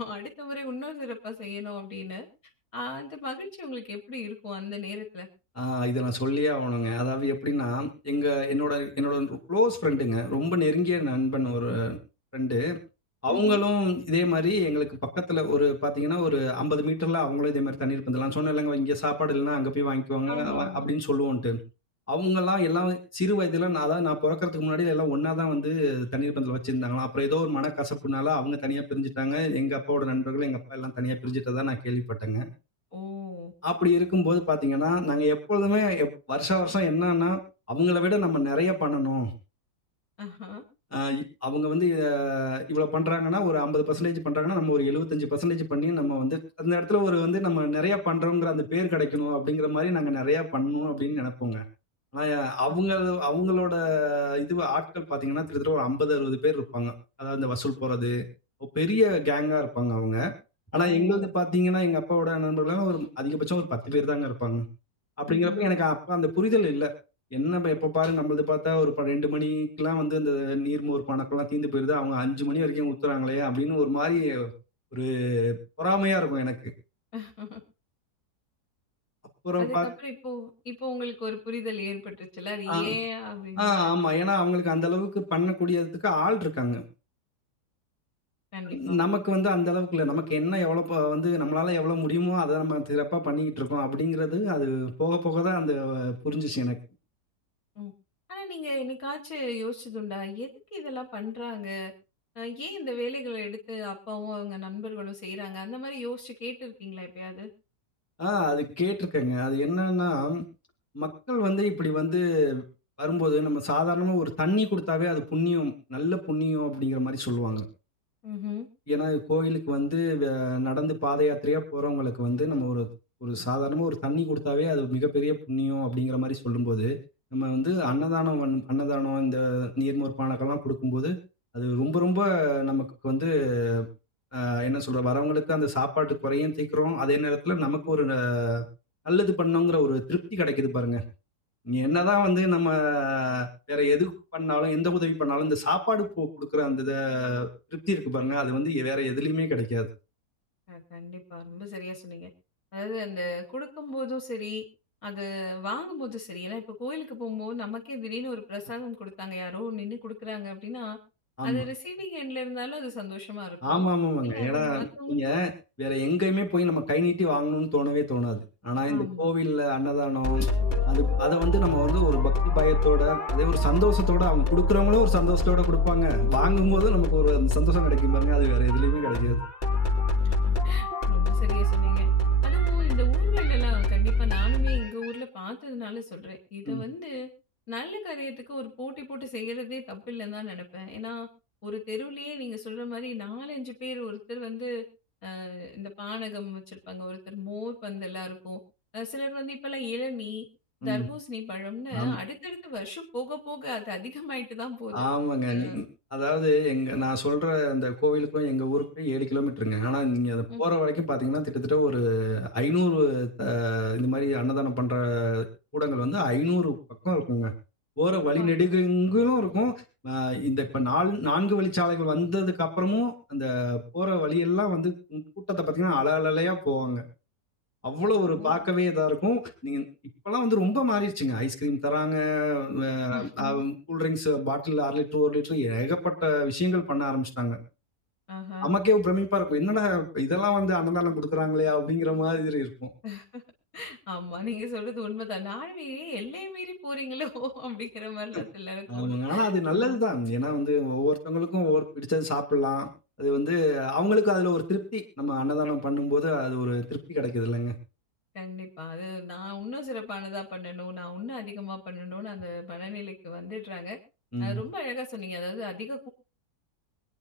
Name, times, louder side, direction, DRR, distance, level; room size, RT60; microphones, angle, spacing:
voice 1, 0.0-2.3 2.7-5.3 13.3-13.6 20.3-20.9 32.9-33.5 40.2-40.6 52.7-53.0 60.8-61.3 65.3-65.7 77.1-77.6 79.6-84.0 88.5-89.0 97.8-97.9 98.3-101.9 102.4-107.5 118.2-118.7 150.7-152.3 152.7-154.6 155.0-161.0 161.4-163.8 164.2-165.2 168.9-169.3 180.2-182.1 182.4-187.3 187.7-191.3 191.6-194.9 195.2-198.6 198.9-200.5 200.8-205.0 205.5-205.8 210.5-210.6 218.4-218.5 228.1-228.6 233.1-233.6 238.3-238.8 243.0-243.4 243.7-250.0 258.3-264.0 264.4-266.1, left 3 dB, 55° left, 4 dB, 2.3 m, -36 dB
voice 2, 5.6-12.0 12.3-12.8 13.2-21.6 22.1-32.5 33.6-37.4 37.7-39.3 40.9-51.6 52.1-56.9 57.2-58.3 58.7-60.3 60.7-64.7 65.2-66.9 67.3-74.5 74.9-76.6 79.4-79.9 82.7-82.9 83.6-86.8 88.7-96.8 108.2-110.4 110.9-112.6 113.0-117.7 118.9-122.9 123.2-127.0 127.3-131.2 131.5-133.9 134.3-138.6 139.0-141.0 141.6-149.9 161.4-161.6 163.6-165.5 165.8-170.5 170.9-179.4 186.6-186.8 200.8-201.1 201.9-202.2 204.9-205.9 206.1-215.5 215.7-216.8 217.0-217.5 218.0-227.0 227.8-229.9 230.2-237.6 238.6-242.9 248.3-248.4 248.9-252.9 253.2-257.7 264.3-264.6, left 2 dB, 10° left, 1 dB, 2.2 m, -26 dB
sound 1, 170.2-185.2, equal, 35° left, 3.0 m, -24 dB
25.0 x 9.7 x 2.6 m, 0.31 s
omnidirectional pair, 1.8 m